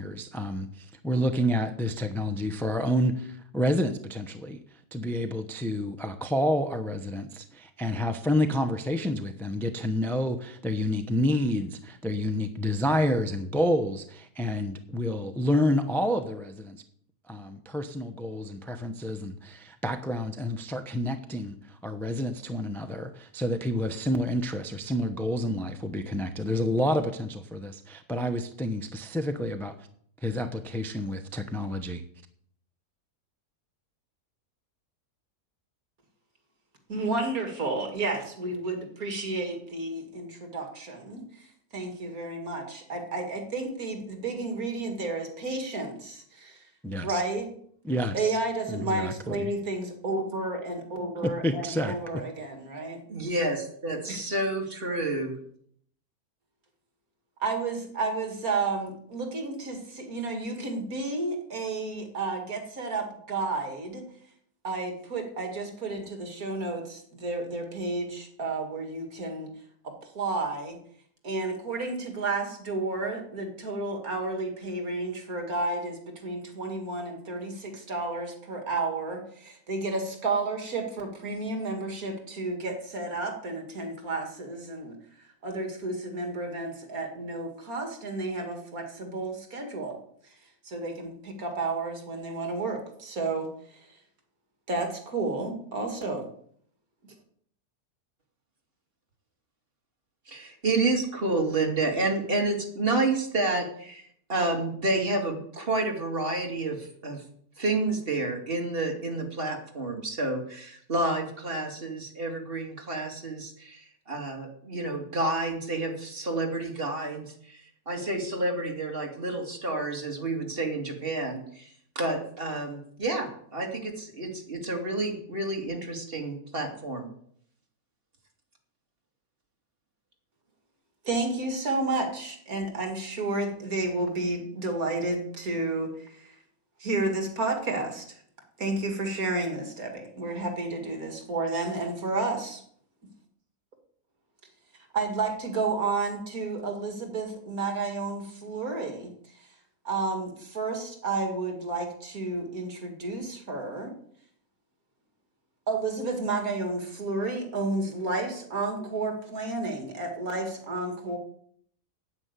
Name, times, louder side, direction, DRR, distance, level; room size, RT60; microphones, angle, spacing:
voice 1, 0.0-4.6 4.9-16.8 17.3-29.9 30.2-32.0 46.8-47.2 47.8-48.4 48.7-49.5 51.2-52.2, left 1 dB, ahead, 6 dB, 0.5 m, -29 dB
voice 2, 36.9-41.5 41.7-46.6 47.0-47.5 48.1-53.0 54.1-54.2 57.4-64.0 64.6-69.5 69.8-70.8 71.2-84.9 85.4-90.0 90.2-90.3 90.6-93.5 94.7-96.3 131.0-136.3 136.8-138.2 138.6-142.6 144.9-149.5 149.8-153.9 155.7-161.2, right 3 dB, 60° right, 4 dB, 2.6 m, -31 dB
voice 3, 53.1-55.4 100.3-107.2 107.6-127.1, right 2 dB, 35° right, 2 dB, 2.7 m, -30 dB
9.7 x 9.0 x 8.2 m, 0.64 s
omnidirectional pair, 1.7 m